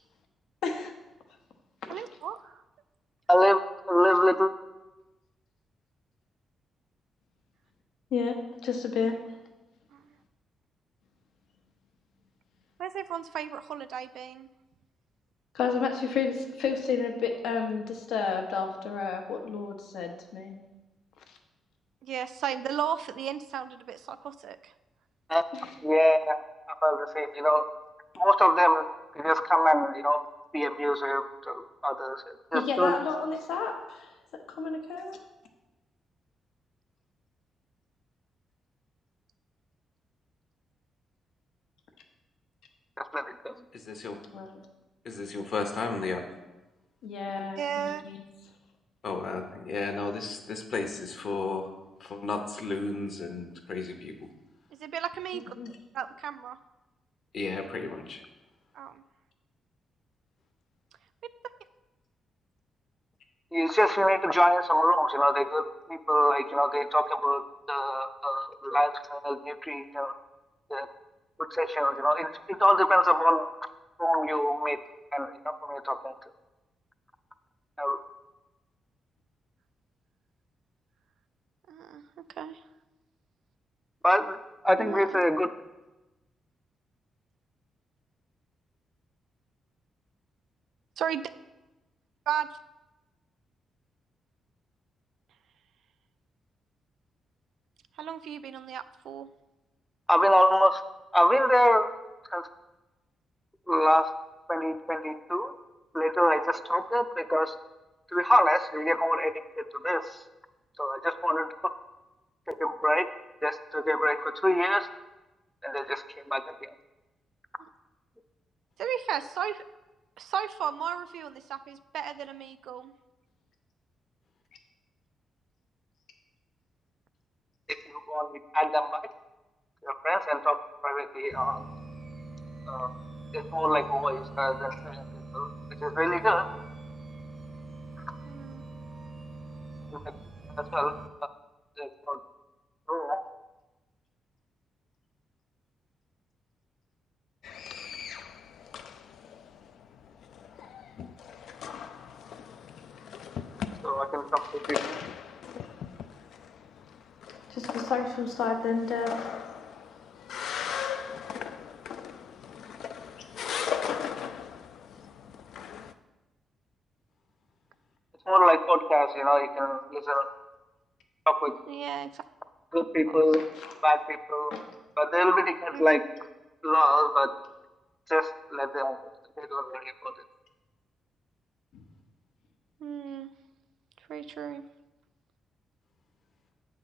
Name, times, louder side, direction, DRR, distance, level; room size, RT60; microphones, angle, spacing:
voice 1, 0.6-0.9 8.1-8.4 8.6-9.2 15.5-20.6 25.5-25.7 32.5-34.1 34.5-35.2 44.3-44.6 47.0-48.2 55.6-55.7 157.5-159.3 173.6-173.7 174.5-174.6 181.7-181.8, left 5 dB, 90° left, 4 dB, 0.9 m, -31 dB
voice 2, 1.9-2.6 9.9-10.0 12.8-14.5 22.0-24.7 47.6-48.0 54.8-55.6 55.9-56.6 58.7-59.0 81.7-82.6 84.8-85.2 91.0-91.2 92.3-92.5 98.0-99.3 118.8-119.6 120.2-122.9 138.2-138.6 154.8-155.0 171.7-172.2 173.1-173.2 175.7-175.8 182.8-183.3 184.1-184.6, right 9 dB, 80° right, 14 dB, 0.3 m, -35 dB
voice 3, 3.3-3.6 3.9-4.5 25.3-25.4 25.8-26.4 26.8-27.6 28.2-28.9 29.1-30.2 30.5-33.0 43.0-43.5 63.5-65.6 65.9-67.4 67.7-70.1 70.7-70.9 71.5-73.5 74.0-74.8 75.1-76.1 77.8-78.0 84.0-84.4 84.6-85.5 100.1-100.8 101.1-101.9 102.3-102.5 103.7-104.1 104.5-105.5 105.9-107.5 108.1-110.0 110.8-111.5 112.5-113.1 113.4-114.9 115.6-116.7 127.9-129.0 129.8-130.6 130.8-131.6 132.7-132.9 133.3-135.0 135.3-135.5 135.8-136.5 140.7-140.9 141.8-142.2 142.9-143.2 153.8-154.4 154.7-154.8 168.3-170.3 171.3-171.5 172.7-173.4 173.8-174.5 175.0-176.0 176.6-177.3 178.1-179.0 179.4-180.1, equal, ahead, 10 dB, 0.4 m, -25 dB
voice 4, 43.7-44.2 45.0-46.2 49.0-51.7 52.0-54.3 57.3-58.2, left 4 dB, 55° left, 5 dB, 0.9 m, -34 dB
sound 1, 131.3-141.1, right 2 dB, 35° right, 0.7 m, -43 dB
sound 2, 147.4-165.9, left 8 dB, 75° left, 0.3 m, -39 dB
8.1 x 3.8 x 5.9 m, 1.0 s
cardioid pair, 120°, 0 cm